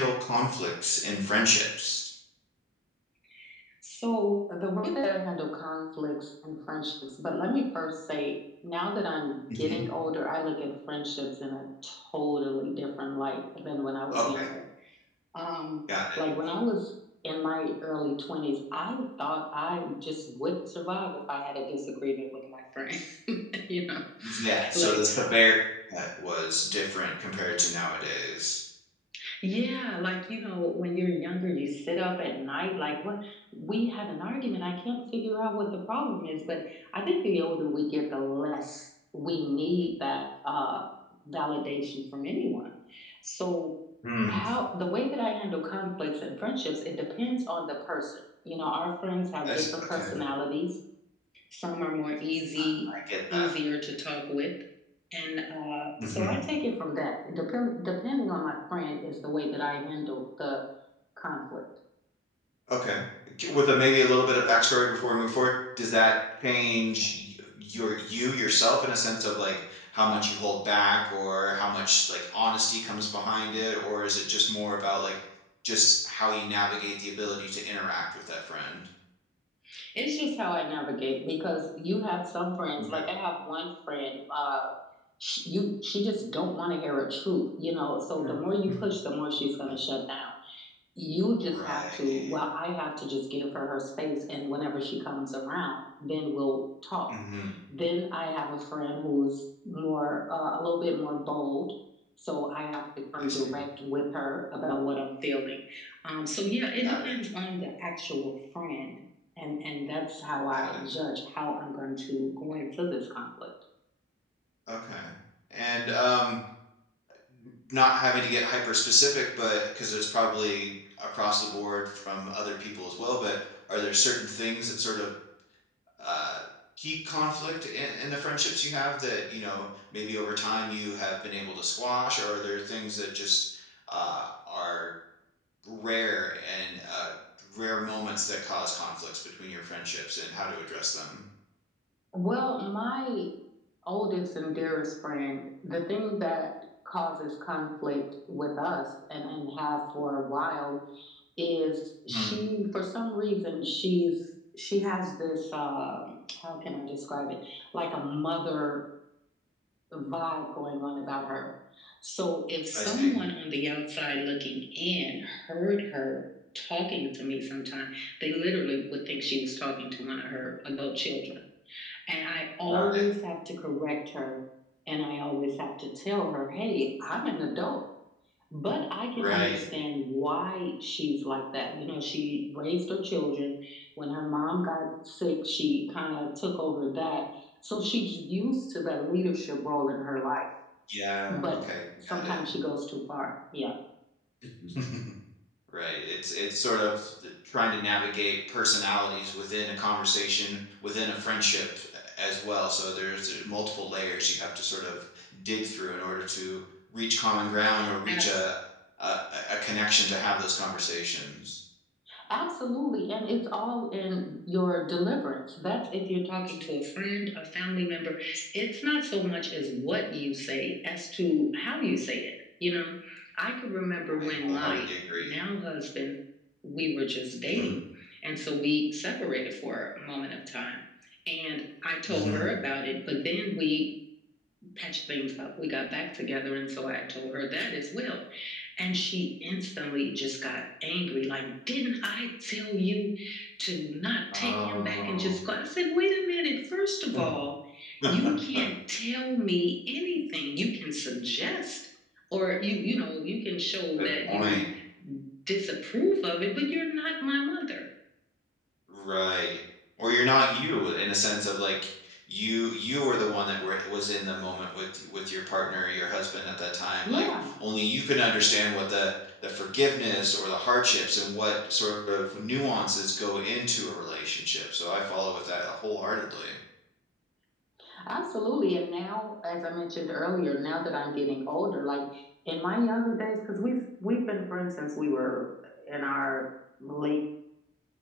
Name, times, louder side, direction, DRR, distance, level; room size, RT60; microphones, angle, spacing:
voice 1, 0.0-2.0 9.7-9.8 14.1-14.5 15.9-16.2 24.2-25.5 25.9-28.6 44.0-44.4 49.4-49.7 49.9-50.1 52.6-53.5 56.0-56.4 62.7-63.1 63.4-65.5 65.8-75.2 75.6-78.8 82.9-83.0 91.5-92.3 97.1-97.5 103.2-103.3 106.8-107.1 110.5-110.7 114.7-115.1 115.5-116.4 117.4-120.7 121.0-125.1 126.0-126.4 126.8-134.9 135.6-137.1 137.5-141.2 152.1-152.3 162.7-163.1 172.7-173.0 179.1-179.6 190.9-192.4 194.6-195.0 195.7-201.9 202.2-206.6 206.9-208.5 209.0-211.6 224.1-225.3 227.5-227.7 232.1-232.4 244.3-245.3 247.1-247.3 248.0-248.1 254.0-254.6 258.9-259.6 260.0-267.2 267.6-276.6, left 2 dB, 40° left, -3 dB, 1.3 m, -29 dB
voice 2, 3.3-8.3 8.6-14.5 15.3-15.8 16.2-16.9 17.2-23.4 23.7-25.2 29.1-38.9 39.1-40.8 41.2-43.7 44.3-50.7 51.5-52.9 53.3-54.5 55.1-60.6 61.2-61.6 79.6-84.7 85.2-90.7 91.0-97.1 97.4-99.3 99.6-101.7 102.2-102.9 103.1-108.9 109.4-113.5 142.1-143.3 143.9-146.5 146.8-148.0 148.3-151.8 152.0-154.2 154.5-158.8 159.9-161.5 161.8-166.2 166.5-171.3 171.7-174.4 174.9-177.8 178.5-190.4 191.3-191.6 192.0-193.8 207.6-208.2 212.1-222.3 222.6-226.1 226.6-230.8 231.3-233.8 234.8-251.8 252.3-257.9 267.0-267.5 277.8-285.5 285.9-286.4 286.8-287.2, left 1 dB, ahead, -3 dB, 1.0 m, -32 dB
4.9 x 4.1 x 2.6 m, 0.77 s
head